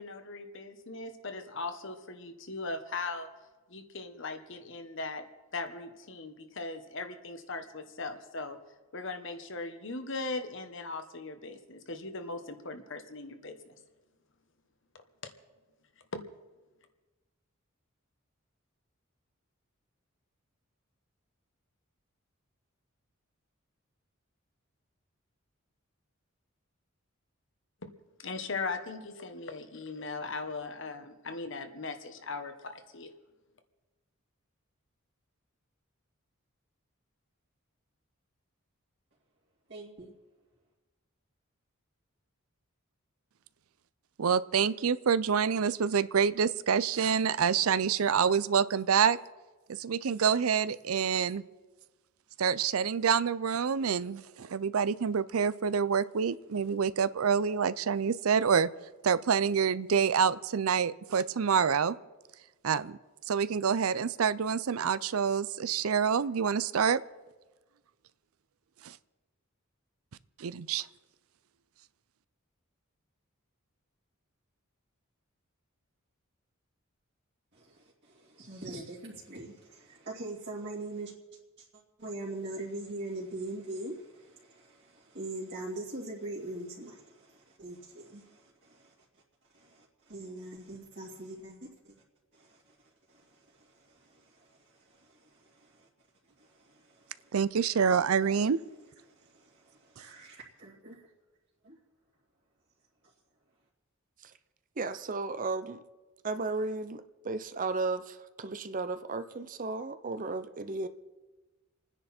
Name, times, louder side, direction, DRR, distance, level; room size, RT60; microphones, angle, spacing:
voice 1, 0.0-3.3 3.7-5.2 5.5-8.6 8.9-13.7 16.1-16.2 27.8-27.9 28.2-33.1, left 3 dB, 60° left, 8 dB, 1.3 m, -39 dB
voice 2, 39.7-40.2 77.5-81.1 81.7-88.9 89.5-92.0 92.3-92.8 93.1-95.9 96.4-97.3 99.1-101.1 101.6-101.8, right 2 dB, 55° right, -6 dB, 2.6 m, -43 dB
voice 3, 44.2-49.2 49.7-51.4 52.4-58.7 59.0-62.0 62.6-63.0 63.3-67.0 68.8-69.0 70.4-70.8 97.3-98.6, right 6 dB, 85° right, 16 dB, 0.5 m, -27 dB
voice 4, 104.8-105.8 106.2-110.9, right 3 dB, 40° right, 11 dB, 0.6 m, -34 dB
29.0 x 10.0 x 4.3 m, 1.2 s
head